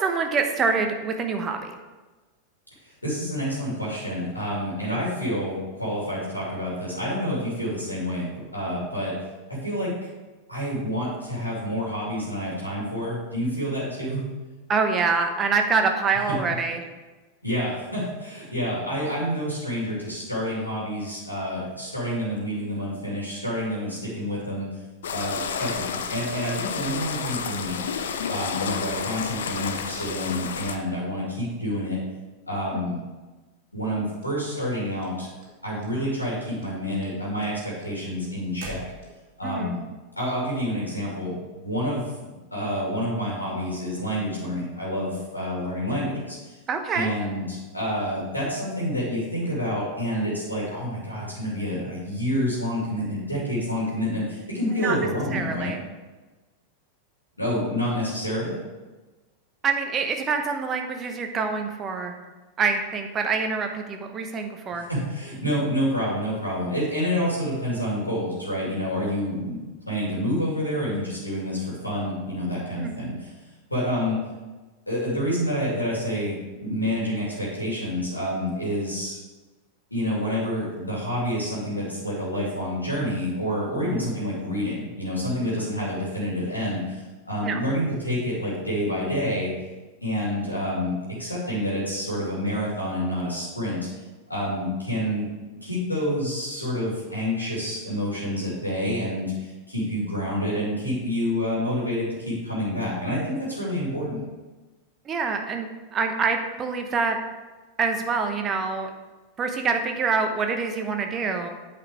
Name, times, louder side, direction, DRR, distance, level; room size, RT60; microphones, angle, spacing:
voice 1, 0.0-1.7 8.7-8.8 14.7-16.9 32.7-32.8 39.4-39.8 46.7-47.1 54.7-55.0 55.3-55.9 59.6-62.1 62.6-64.9 72.8-72.9 83.8-84.1 87.4-87.6 105.0-107.2 107.8-108.9 109.4-111.5, right 5 dB, 25° right, 5 dB, 1.0 m, -26 dB
voice 2, 3.0-9.2 9.5-9.9 10.5-14.3 16.3-16.4 17.4-24.7 25.1-27.8 28.3-32.0 32.5-33.0 33.7-35.3 35.6-38.8 39.4-39.8 40.2-42.1 42.5-46.4 46.9-55.7 57.4-58.5 64.9-69.6 69.9-73.3 73.7-74.3 74.9-79.2 79.9-89.5 90.0-93.9 94.3-95.3 95.6-104.2, equal, 85° left, -5 dB, 2.6 m, -28 dB
sound 1, 25.0-30.8, left 6 dB, 60° left, 0.6 m, -31 dB
sound 2, 34.2-35.5 35.8-36.3 36.6-39.4, right 1 dB, 50° right, 2.0 m, -43 dB
8.5 x 5.2 x 4.6 m, 1.2 s
figure-of-eight pair, 90°, 0 cm